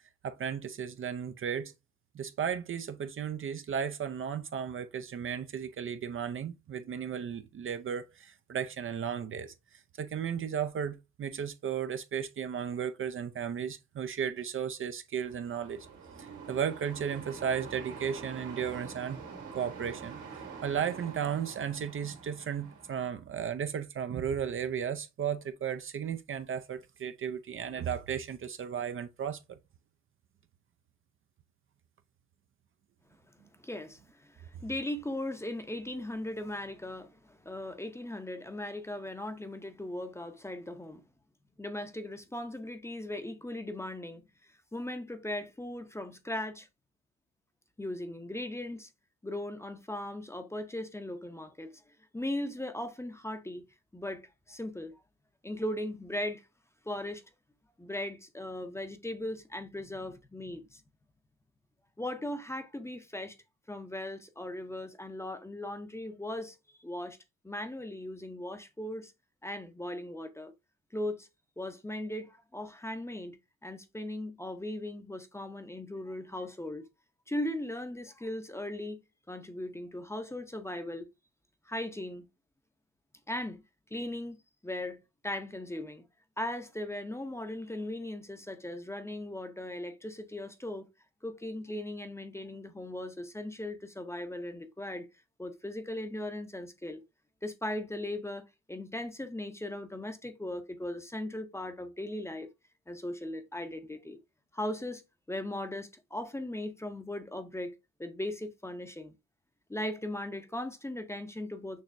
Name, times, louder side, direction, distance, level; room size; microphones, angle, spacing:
voice 1, 0.2-1.7 2.1-15.9 16.2-19.2 19.5-29.6, right 8 dB, 45° right, 0.5 m, -35 dB
sound 1, 15.2-23.1, right 5 dB, 90° right, 2.0 m, -46 dB
voice 2, 33.6-41.0 41.6-44.2 44.7-46.7 47.8-48.9 49.2-53.6 53.9-55.0 55.4-56.5 56.8-57.2 57.8-60.8 62.0-63.4 63.7-66.6 66.8-67.2 67.4-69.1 69.4-70.5 70.9-71.3 71.6-73.4 73.6-76.9 77.3-79.0 79.3-81.1 81.7-82.2 83.3-83.6 83.9-84.4 84.6-86.1 86.4-90.9 91.2-95.1 95.4-97.0 97.4-102.5 102.9-104.2 104.5-105.0 105.3-107.7 108.0-109.1 109.7-111.8, left 1 dB, 10° left, 0.7 m, -38 dB
6.4 x 3.0 x 2.6 m
cardioid pair, 90°, 30 cm